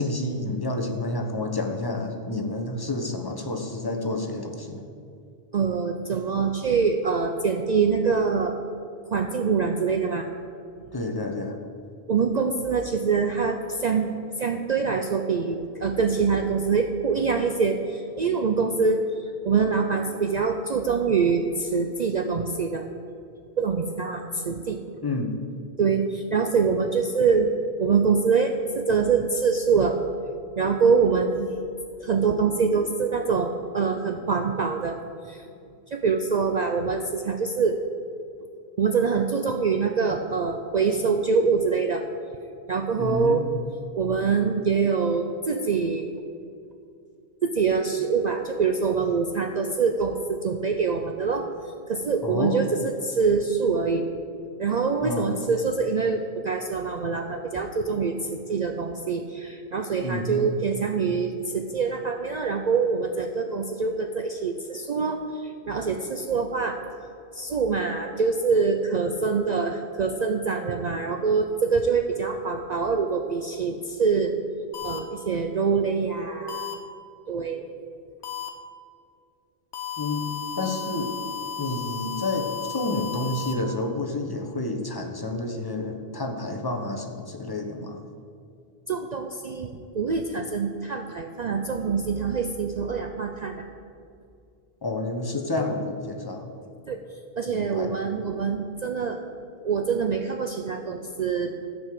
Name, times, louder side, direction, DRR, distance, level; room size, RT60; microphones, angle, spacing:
voice 1, 0.0-4.8 10.9-11.6 25.0-25.4 43.0-43.4 52.2-52.7 55.0-55.3 60.0-60.5 80.0-81.2 81.6-88.0 94.8-96.4 97.5-97.9, left 2 dB, 20° left, 3 dB, 1.0 m, -29 dB
voice 2, 5.5-8.6 9.1-10.3 12.1-14.1 14.4-19.1 19.4-22.9 23.6-24.8 25.8-27.5 27.8-30.0 30.6-31.6 32.0-35.0 35.2-35.4 35.9-37.8 38.8-42.0 42.7-43.4 44.0-46.1 47.4-51.4 51.9-54.1 54.6-66.8 67.3-74.4 74.8-76.7 77.3-77.7 88.9-93.7 96.9-97.0 97.4-99.2 99.6-101.5, right 5 dB, 50° right, 5 dB, 0.6 m, -25 dB
sound 1, 74.7-75.0 76.5-76.7 78.2-78.5 79.7-83.5, left 8 dB, 90° left, 1.2 m, -34 dB
13.0 x 5.3 x 7.7 m, 2.4 s
omnidirectional pair, 1.1 m